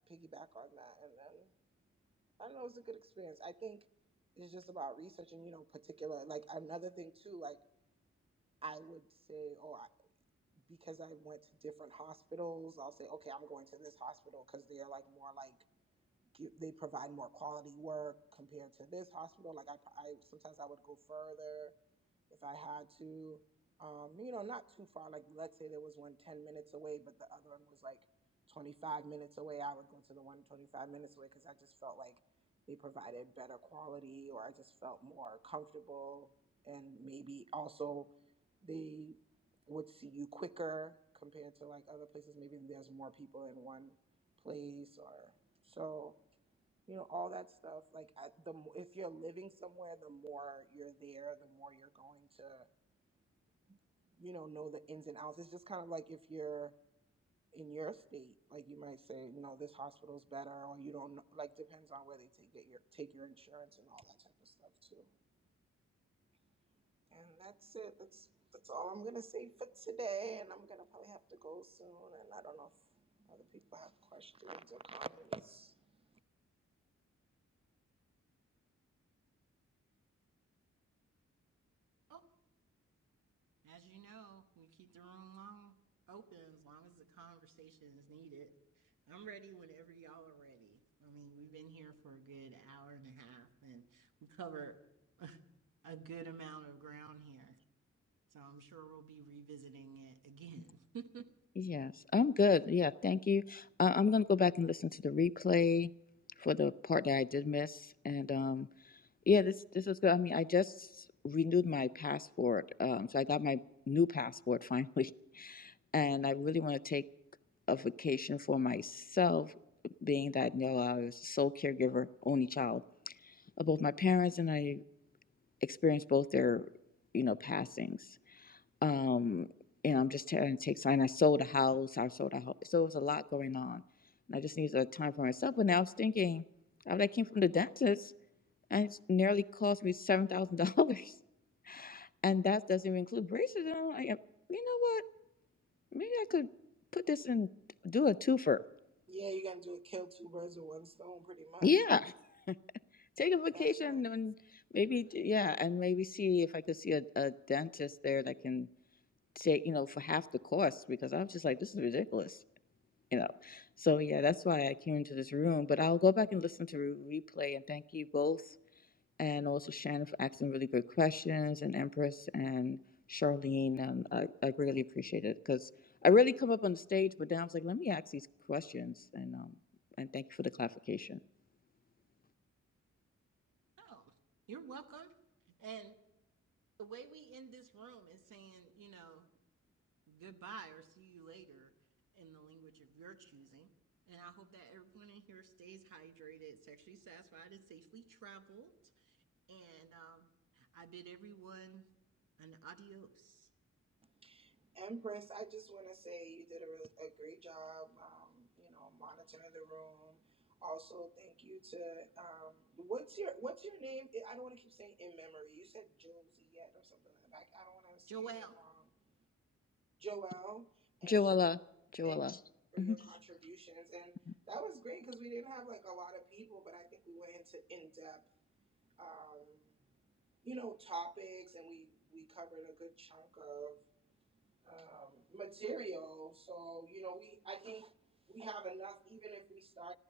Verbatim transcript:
piggyback on that. And then, I don't know, it was a good experience. I think it's just about researching, you know, particular, like another thing too, like I would say, oh, I, because I went to different hospitals, I'll say, okay, I'm going to this hospital because they're like more like, they provide more quality work compared to this hospital. Like I, I sometimes I would go further if I had to, um, you know, not too far. Like let's say there was one ten minutes away, but the other one was like twenty-five minutes away. I would go to the one twenty-five minutes away because I just felt like they provided better quality, or I just felt more comfortable, and maybe also they would see you quicker compared to like other places. Maybe there's more people in one place, or so, you know, all that stuff. Like at the if you're living somewhere, the more you're there, the more you're going to, you know, know the ins and outs. It's just kind of like if you're in your state, like you might say, no, this hospital's better, or you don't know, like depends on where they take get your take your insurance and all that type of stuff too. And that's it. That's that's all I'm gonna say for today. And I'm gonna probably have to go soon. And I don't know if other people have questions or comments. Oh, as you know, we keep the room long open as long as the conversation is needed. I'm ready whenever y'all are ready. I mean, we've been here for a good hour and a half, and we covered a good amount of ground here. So I'm sure we'll be revisiting it again. Yes, I'm good. Yeah, thank you. Uh, I'm going to go back and listen to the replay for the part that I did miss. And um, yeah, this this was good. I mean, I just renewed my passport. Um, so I got my new passport finally. And I really want to take a vacation for myself, being that, you know, I was a sole caregiver, only child of both my parents, and I experienced both their, you know, passings. Um, and I'm just trying to take sign. I sold a house. I sold a house. So it was a lot going on. And I just needed a time for myself. But now I was thinking, I came from the dentist, and it nearly cost me seven thousand dollars. And that doesn't even include braces. And I'm like, you know what? Maybe I could put this in, do a twofer. Yeah, you're going to do a kill two birds with one stone pretty much. Yeah. Take a vacation and maybe, yeah, and maybe see if I could see a, a dentist there that can take, you know, for half the cost, because I was just like, this is ridiculous, you know. So, yeah, that's why I came into this room. But I'll go back and listen to re- replay, and thank you both, and also Shannon for asking really good questions, and Empress and Charlene, and I, I really appreciate it, because I really come up on the stage, but then I was like, let me ask these questions, and um, and thank you for the clarification. Oh, you're welcome. And the way we end this room is saying, you know, goodbye or see you later in the language of your choosing. And I hope that everyone in here stays hydrated, sexually satisfied, and safely traveled. And um, I bid everyone an adios. Empress, I just want to say you did a, really, a great job, um, you know, monitoring the room. Also, thank you to, um, what's your what's your name? I don't want to keep saying in memory. You said Josie yet or something like that. I don't want to say Joelle. Joelle. Joella. Joella. For your contributions. And that was great because we didn't have like a lot of people, but I think we went into in-depth, um, you know, topics, and we, we covered a good chunk of um, material. So, you know, we I think we have enough, even if we start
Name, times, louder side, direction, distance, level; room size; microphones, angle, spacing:
voice 1, 0.1-1.5 2.4-3.9 4.4-7.6 8.6-10.1 10.7-15.6 16.3-21.7 22.3-23.4 23.8-28.0 28.5-32.1 32.7-36.3 36.6-38.1 38.6-39.2 39.7-43.9 44.4-45.3 45.6-46.1 46.9-52.7 53.7-53.8 54.2-56.7 57.5-65.1 67.1-72.7 73.2-75.7 149.1-151.7 153.5-154.0 204.2-210.2 210.6-218.1 218.4-218.5 220.0-220.7 221.0-221.3 222.0-222.3 222.7-224.2 224.5-228.3 229.0-229.7 230.4-233.8 234.6-237.9 238.3-240.0, right 4 dB, 20° right, 0.7 m, -48 dB
voice 2, 83.6-85.8 86.1-94.8 95.2-95.4 95.8-97.6 98.3-101.3 183.8-184.1 184.5-185.1 185.5-186.0 186.8-189.3 190.1-191.7 192.1-193.7 194.1-199.2 199.5-200.3 200.5-201.9 202.4-203.5 218.1-218.6, right 7 dB, 90° right, 1.1 m, -52 dB
voice 3, 101.6-105.9 106.4-108.7 109.3-113.6 113.9-117.0 117.7-119.5 120.0-124.8 125.6-126.7 127.1-129.5 129.8-133.8 134.3-136.4 136.9-138.1 138.7-141.1 141.7-144.2 144.5-145.0 145.9-146.5 146.9-147.5 147.8-148.6 151.6-152.1 152.5-152.6 153.2-154.3 154.7-158.7 159.4-160.3 160.5-162.4 163.1-168.5 169.2-172.8 173.1-175.7 176.0-179.5 180.0-181.2 221.0-221.6 221.9-222.4 222.8-223.0, left 5 dB, 30° left, 0.5 m, -32 dB
14.5 x 14.0 x 6.8 m
cardioid pair, 45°, 31 cm